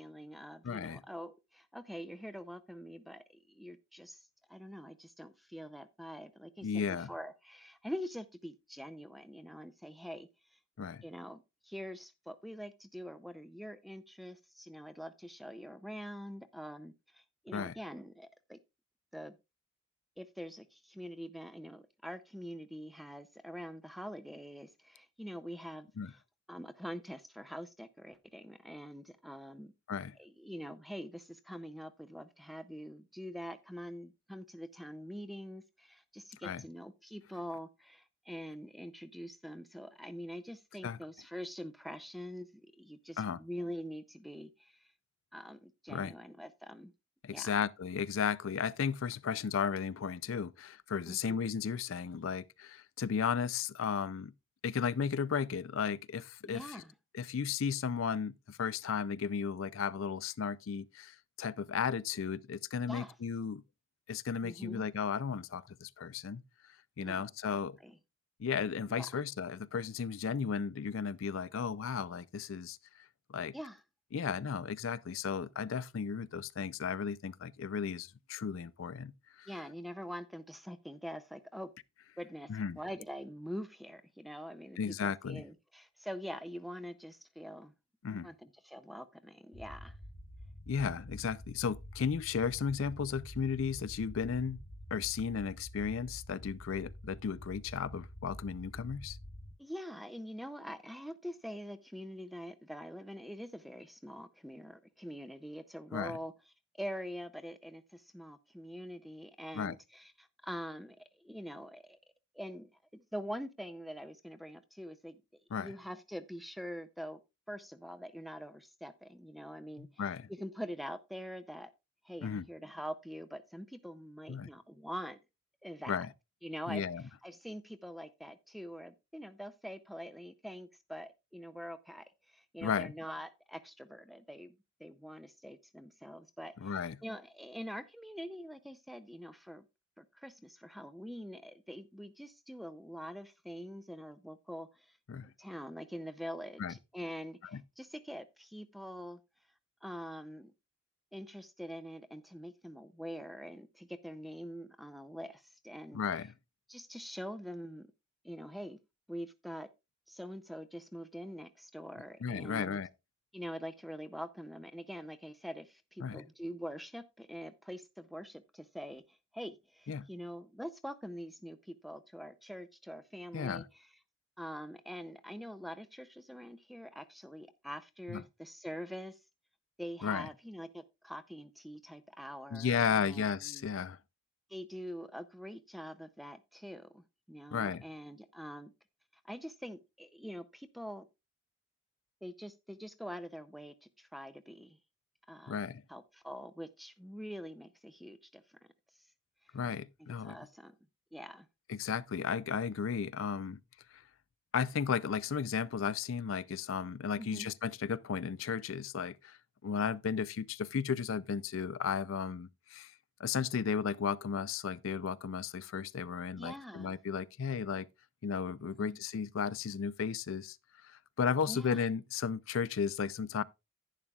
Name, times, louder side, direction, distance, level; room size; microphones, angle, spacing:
voice 1, 0.0-10.6 11.0-18.6 19.1-19.4 20.2-26.2 26.5-29.7 30.2-44.9 45.3-46.9 47.3-47.5 51.1-51.4 56.4-56.9 62.9-63.1 64.4-64.9 67.0-68.0 68.9-69.2 73.5-73.8 79.5-81.7 82.2-87.7 88.1-90.0 99.6-106.3 106.7-112.0 112.3-115.2 115.6-117.2 117.5-120.0 120.3-121.7 122.0-125.2 125.6-126.0 126.4-126.8 127.2-134.5 134.8-139.7 140.0-145.0 145.4-149.2 149.8-150.5 151.1-156.0 156.7-157.9 158.2-158.8 159.1-159.7 160.1-162.8 163.3-173.6 174.4-179.2 179.8-183.6 184.5-188.7 189.2-191.1 192.2-194.8 195.3-195.6 195.9-198.4 200.0-200.8 201.1-201.5 207.2-207.5 216.3-217.0 218.8-219.0 221.5-221.8, equal, ahead, 0.5 m, -45 dB
voice 2, 0.6-1.0 6.6-7.1 10.8-11.0 17.5-17.7 26.0-26.1 29.9-30.2 36.4-36.6 40.8-41.0 43.2-43.4 45.9-46.1 47.2-54.3 54.6-56.8 57.1-63.6 64.1-66.4 67.0-67.8 68.4-72.8 73.3-73.5 74.1-79.1 79.4-79.5 82.5-82.8 84.8-85.4 88.0-88.3 90.7-94.6 94.9-99.2 105.9-106.2 109.5-109.8 115.5-115.7 119.8-120.3 122.2-122.5 124.3-124.5 125.9-126.1 126.7-127.0 132.6-132.9 136.6-137.0 145.1-145.3 146.6-146.7 147.5-147.6 155.9-156.3 162.2-162.9 166.0-166.2 169.9-170.0 173.3-173.6 178.1-178.2 180.0-180.3 182.5-184.0 187.5-187.8 195.5-195.8 199.5-200.4 201.7-203.6 204.5-209.4 209.6-212.9 213.2-217.9 218.2-220.6 220.8-223.4, left 6 dB, 75° left, 0.4 m, -34 dB
sound 1, 89.5-99.5, equal, 50° left, 1.0 m, -48 dB
11.0 x 10.0 x 2.3 m
head